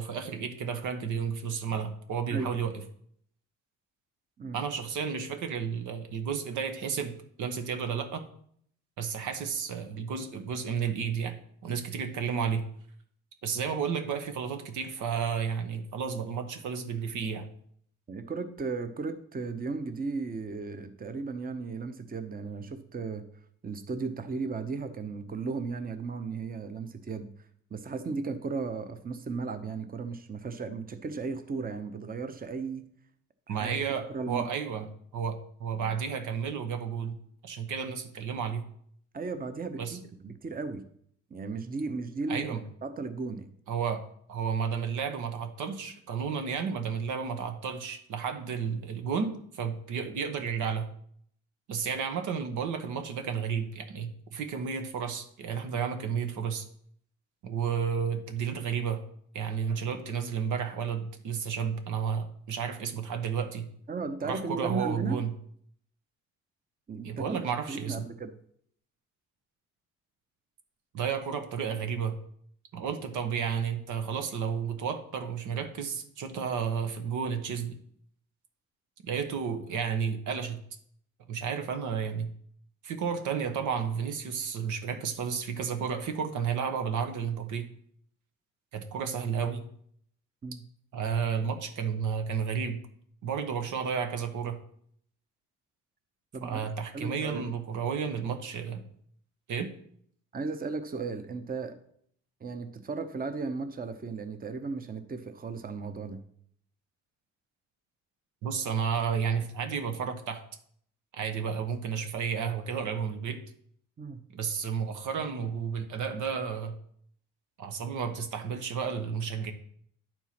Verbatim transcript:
في اخر ايد كده فرانك دي يونج في نص الملعب وهو بيحاول ايوه. يوقفه. انا مم. شخصيا مش فاكر ال- الجزء ده يتحسب لمسه يد ولا لا، بس حاسس الجزء جزء من الايد يعني، وناس كتير اتكلموا عليه. بس زي ما بقول لك بقى في غلطات كتير، فيعني خلاص بقى الماتش خلص باللي فيه يعني. كرة كرة ديونج دي تقريبا يعني لمسة يد. يعني أنا شفت الاستوديو التحليلي بعديها كان كلهم يعني أجمعوا إن هي لمسة يد. بس حاسس إن دي كانت كرة في نص الملعب، يعني كرة مش ما فيهاش ما بتشكلش أي خطورة، يعني ما بتغيرش أي ما حاجة في هي الكرة هو الم... ايوه هو هو بعديها كملوا وجابوا جول، عشان كده الناس اتكلموا عليه. أيوة بعديها بكتير بس بكتير قوي. يعني مش دي مش دي اللي ايوه، تعطل الجون يعني. هو هو ما دام اللعب ما تعطلش قانونا، يعني ما دام اللعب ما تعطلش لحد ال- الجون فبيقدر يرجع له. بس يعني عامة بقول لك الماتش ده كان غريب يعني، وفي كمية فرص، يعني احنا ضيعنا كمية فرص والتبديلات غريبة. يعني انشيلوتي نزل امبارح ولد لسه شاب، انا ما مش عارف اسمه لحد دلوقتي، أه أنت عارف راح إن كرة ده من هو عندنا؟ والجون. ده بقول لك ما ماتش اعرفش كسبنا قبل اسمه. كده. ضيع كرة بطريقة غريبة. انا قلت طب يعني انت خلاص لو متوتر ومش مركز شوطها في الجون تشيزني، لقيته يعني قلشت. مش عارف انا يعني. في كور تانية طبعا فينيسيوس مش مركز خالص في كذا كورة، في كور كان هيلعبها بالعرض لمبابي، كانت كورة سهلة قوي. مم. آه الماتش كان كان غريب برضه، برشلونة ضيع كذا كورة. طب عايز أسألك فتحكيميا سؤال. وكرويا الماتش ايه. عايز أسألك سؤال. أنت يعني بتتفرج في العادي على الماتش على فين؟ لأن تقريبا مش هنتفق خالص على الموضوع ده. بص انا يعني في العادي بتفرج تحت عادي بقى، ممكن اشوف اي قهوة كده قريبة من البيت. مم. بس مؤخرا وبالاداء ده اعصابي ما بتستحملش بقى المشجع.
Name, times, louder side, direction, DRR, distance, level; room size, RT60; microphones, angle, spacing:
voice 1, 0.0-2.8 4.5-7.1 7.4-8.3 9.0-11.4 11.6-12.6 13.4-17.5 33.5-34.9 35.1-37.2 37.4-38.6 39.8-40.0 42.3-42.6 43.7-44.0 44.3-50.9 51.7-56.7 57.4-59.0 59.3-63.7 64.2-65.3 67.0-68.1 70.9-72.2 72.7-77.7 79.0-80.6 81.3-82.3 82.8-87.7 88.7-89.6 90.9-92.8 93.2-94.6 96.4-98.8 99.5-99.7 108.4-110.4 111.1-113.4 114.3-116.7 117.6-119.5, right 6 dB, 80° right, 7 dB, 1.2 m, -32 dB
voice 2, 18.1-23.2 23.6-27.3 27.7-32.9 33.5-33.7 34.1-34.5 39.1-40.8 41.3-43.5 63.9-65.2 66.9-67.4 67.7-68.4 90.4-90.6 96.3-96.7 96.9-97.5 100.3-101.8 102.4-106.2 114.0-114.2, right 4 dB, 30° right, 9 dB, 0.9 m, -35 dB
10.5 x 4.5 x 5.9 m, 0.64 s
cardioid pair, 90°, 30 cm